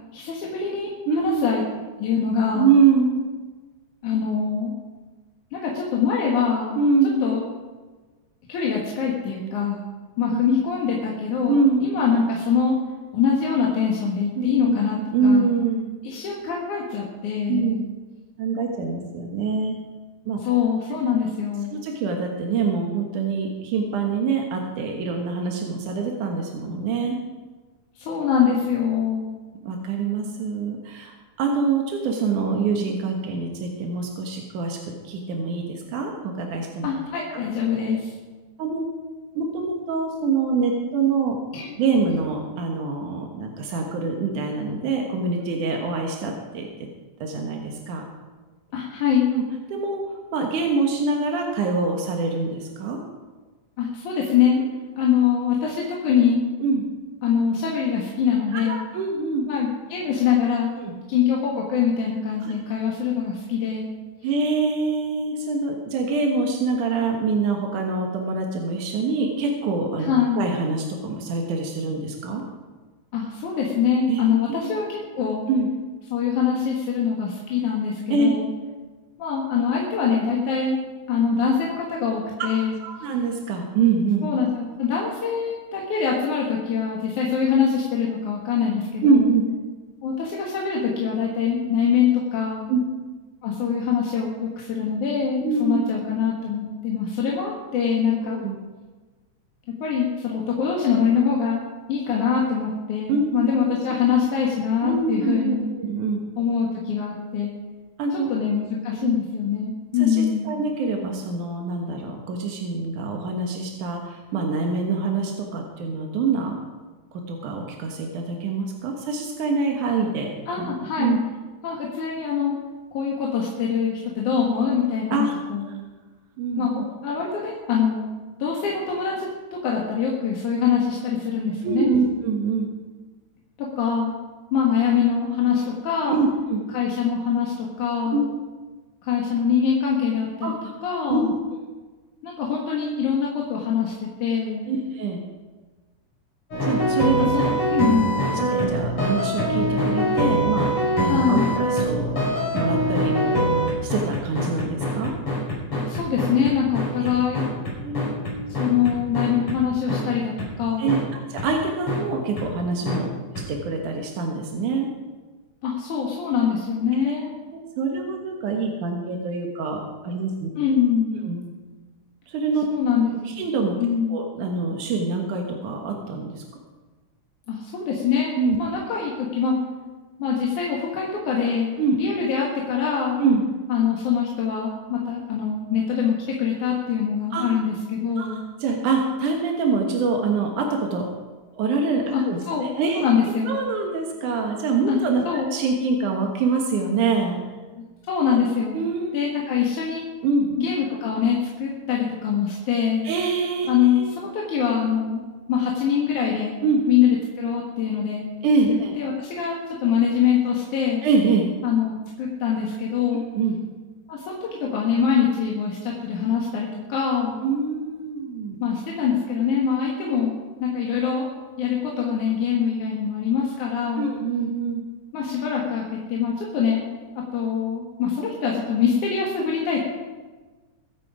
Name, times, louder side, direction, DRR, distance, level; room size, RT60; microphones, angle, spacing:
voice 1, 0.1-0.9 1.2-1.6 2.0-2.7 4.0-4.7 5.5-6.8 7.2-7.5 8.5-9.9 10.2-11.6 11.8-12.8 13.1-15.0 15.2-15.5 16.0-17.8 20.4-21.7 28.0-29.3 36.8-38.1 41.5-41.8 48.7-49.3 53.8-54.6 55.0-56.4 57.2-58.8 59.5-60.7 61.1-63.9 70.0-70.5 73.1-75.4 76.1-78.5 79.2-80.8 81.1-82.8 84.2-89.3 90.0-92.7 93.4-98.4 99.8-101.6 101.9-105.6 106.4-107.5 108.1-110.5 120.5-121.1 121.6-122.5 122.9-125.7 126.6-128.1 128.4-131.9 133.6-134.1 134.5-136.2 136.7-138.2 139.0-140.5 140.8-141.4 142.2-144.7 147.3-148.1 151.0-151.5 155.7-157.5 158.6-160.9 165.6-167.3 170.5-171.2 172.7-173.4 173.8-174.2 177.5-178.3 178.6-179.6 180.2-183.2 183.7-188.4 192.1-192.7 192.9-193.6 194.9-195.0 195.3-195.5 197.7-198.8 199.1-200.1 200.6-203.1 203.7-205.2 205.5-206.5 206.9-208.3 209.0-211.0 211.6-213.2 214.1-217.4 218.6-220.3 220.6-221.3 221.6-224.1 225.1-226.9 227.1-229.8, left 7 dB, 80° left, -2 dB, 3.2 m, -24 dB
voice 2, 1.1-1.4 2.5-3.2 6.8-7.2 10.3-10.4 11.5-11.8 14.4-14.8 15.1-15.9 17.5-17.7 18.4-19.8 20.3-20.4 21.7-27.2 29.6-31.1 31.4-34.8 35.0-36.9 38.6-38.8 39.3-41.4 41.8-46.7 47.2-48.0 49.3-49.4 49.7-50.0 50.3-53.0 54.6-54.7 56.6-56.8 58.5-59.5 60.8-60.9 62.4-62.5 64.2-72.4 74.1-74.2 74.6-74.7 75.5-75.7 78.1-78.3 82.8-84.3 89.0-89.4 92.7-92.8 95.4-95.9 98.2-98.6 103.1-103.6 104.0-104.1 104.8-106.2 108.0-108.3 109.0-109.3 110.0-116.5 117.3-121.2 125.1-125.4 126.4-126.8 131.6-132.7 136.1-136.6 138.1-138.3 140.4-140.5 141.1-141.3 144.7-145.2 146.6-147.5 147.8-150.7 151.0-152.1 152.5-155.1 157.8-158.6 160.8-161.0 161.3-163.1 163.5-164.9 167.0-167.2 167.5-170.5 171.2-171.4 172.3-172.7 173.3-173.7 174.1-176.4 178.4-178.6 181.8-182.0 183.2-183.5 187.3-187.5 188.2-191.1 191.6-192.4 192.8-193.0 193.5-195.2 195.5-197.4 198.7-199.1 200.2-200.5 203.0-203.7 204.0-204.1 206.6-206.8 208.4-208.9 211.0-211.5 213.4-213.6 217.4-218.6 224.0-224.8, right 4 dB, 85° right, 1 dB, 2.9 m, -24 dB
sound 1, 146.5-159.6 159.9-160.0 160.4-160.5 160.9-161.0 161.4-161.5 161.9-162.0 162.4-162.5 162.9-163.0 163.4-163.5, equal, 45° left, 5.4 m, -24 dB
23.0 x 8.4 x 5.0 m, 1.3 s
omnidirectional pair, 3.4 m